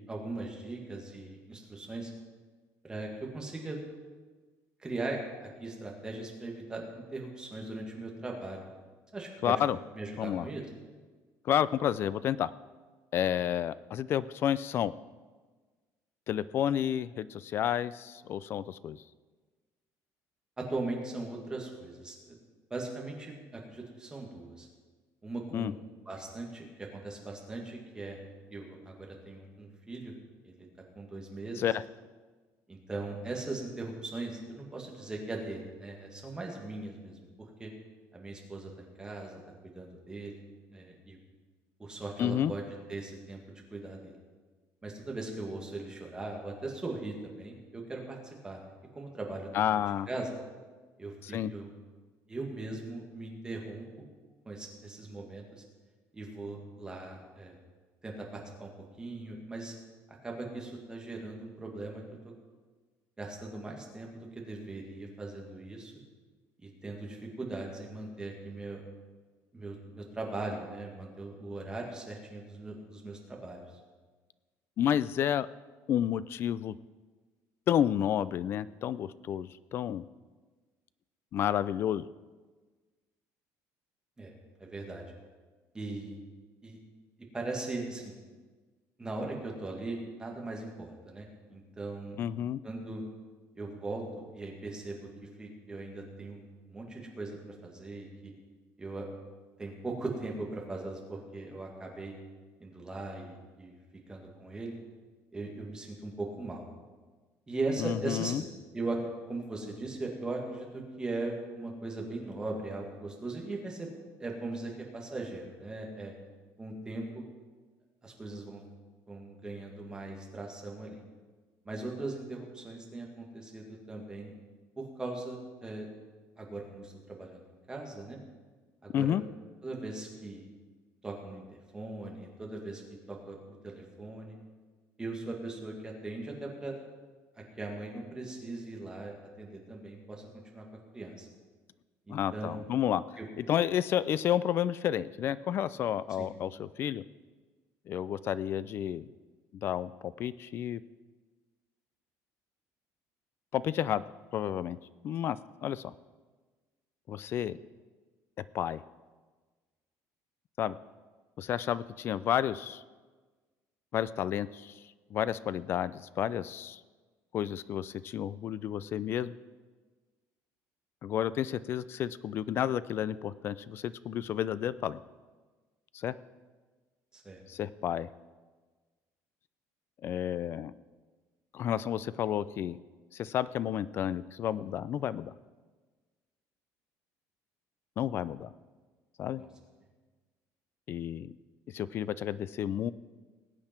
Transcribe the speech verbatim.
algumas dicas e instruções para que eu consiga criar aqui estratégias para evitar interrupções durante o meu trabalho. Você acha que pode Claro, me ajudar vamos com lá. isso? Claro, com prazer, vou tentar. Eh, as interrupções são telefone, redes sociais ou são outras coisas? Atualmente são outras coisas. Basicamente, acredito que são duas. Uma com Hum, bastante que acontece bastante, que é eu agora tenho um filho, ele está com dois meses, certo. então essas interrupções, eu não posso dizer que é dele, né, são mais minhas mesmo, porque a minha esposa está em casa, está cuidando dele, eh, e por sorte ela Uhum. pode ter esse tempo de cuidar dele. Mas toda vez que eu ouço ele chorar, ou até sorrir também, eu quero participar, né. E como o trabalho está dentro de Ah, casa, eu fico sim. eu eu mesmo me interrompo com esse esses momentos e vou lá, eh, tentar participar um pouquinho, mas acaba que isso está gerando um problema que eu estou gastando mais tempo do que deveria fazendo isso e tendo dificuldades em manter aqui meu meu meu trabalho, né, manter o o horário certinho dos meu dos meus trabalhos. Mas é um motivo tão nobre, né, tão gostoso, tão maravilhoso. É, é verdade. E e e parece, assim, na hora que eu tô ali, nada mais importa, né. Então, Uhum. quando eu volto e aí percebo que fi eu ainda tenho um monte de coisa para fazer e que eu a tenho pouco tempo para fazê-las, porque eu acabei indo lá e e ficando com ele, eu eu me sinto um pouco mal. E essa Uhum. essas eu a como você disse, eu acredito que é uma coisa bem nobre, é algo gostoso e vai ser, eh, vamos dizer que é passageiro, né, eh, com o tempo as coisas vão vão ganhando mais tração ali. Mas outras interrupções têm acontecido também por causa, eh, agora como eu estou trabalhando em casa, né, agora Uhum. toda vez que toca no interfone, toda vez que toca o telefone, eu sou a pessoa que atende até para a que a mãe não precise ir lá atender também e possa continuar com a criança. Ah, tá. Então, Vamos lá. eu Então esse é esse é um problema diferente, né. Com relação ao sim, ao seu filho, eu gostaria de dar um palpite e palpite errado, provavelmente. Mas, olha só, você é pai, sabe. Você achava que tinha vários vários talentos, várias qualidades, várias coisas que você tinha orgulho de você mesmo. Agora eu tenho certeza que você descobriu que nada daquilo era importante, você descobriu seu verdadeiro talento, certo? certo. Ser pai. Com relação a você falou que você sabe que é momentâneo, que isso vai mudar, não vai mudar, não vai mudar, sabe. Nossa, E e seu filho vai te agradecer muito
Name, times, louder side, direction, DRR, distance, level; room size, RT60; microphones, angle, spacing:
voice 1, 0.1-2.1 2.8-3.8 4.8-8.6 9.1-9.5 10.0-10.6 20.6-22.4 22.7-24.7 25.2-25.7 26.1-28.2 28.5-30.1 30.4-30.5 31.0-31.7 32.7-37.2 37.6-37.7 38.1-39.4 39.7-40.3 40.7-41.2 41.8-42.6 42.9-43.4 43.7-44.1 44.8-49.6 50.1-50.3 51.0-51.7 52.3-53.9 54.5-55.6 56.1-57.5 58.0-58.7 59.0-59.7 60.1-62.3 63.2-65.9 66.6-68.8 69.5-73.6 84.2-84.3 84.6-85.0 85.7-86.2 86.6-86.8 87.3-88.1 89.0-92.2 92.6-93.0 93.6-98.3 98.8-99.1 99.6-102.1 102.6-103.7 104.1-104.8 105.3-106.7 107.5-113.9 114.2-116.1 116.6-117.2 118.0-118.6 119.1-121.0 121.7-124.3 124.8-125.9 126.4-127.4 127.7-128.2 128.8-129.2 129.6-130.5 131.0-132.8 133.1-134.4 135.0-136.8 137.4-140.6 140.9-141.3 142.1-142.7 143.2-143.3 146.2-146.3 177.1-177.4 189.4-189.5, right 2 dB, 10° right, 0 dB, 2.0 m, -39 dB
voice 2, 9.4-9.8 10.2-10.5 11.4-12.5 13.1-14.9 16.3-19.0 25.5-25.7 31.6-31.8 42.2-42.5 49.5-50.1 51.2-51.5 74.8-75.5 75.9-76.8 77.7-80.0 81.3-82.1 92.2-92.6 107.8-108.4 128.9-129.2 142.1-143.0 143.4-147.0 147.9-149.1 149.6-150.8 153.5-154.0 154.3-154.8 155.0-155.9 157.1-157.6 158.5-158.8 160.6-160.8 161.4-162.8 163.9-164.8 165.1-166.8 167.3-169.3 171.0-175.0 175.9-176.1 177.5-178.1 180.0-180.7 181.5-182.8 183.1-185.3 188.0-188.5 189.2-189.4 190.9-191.3 191.7-192.9, left 10 dB, 35° left, 18 dB, 0.4 m, -31 dB
20.5 x 8.7 x 4.4 m, 1.3 s
cardioid pair, 180°, 7 cm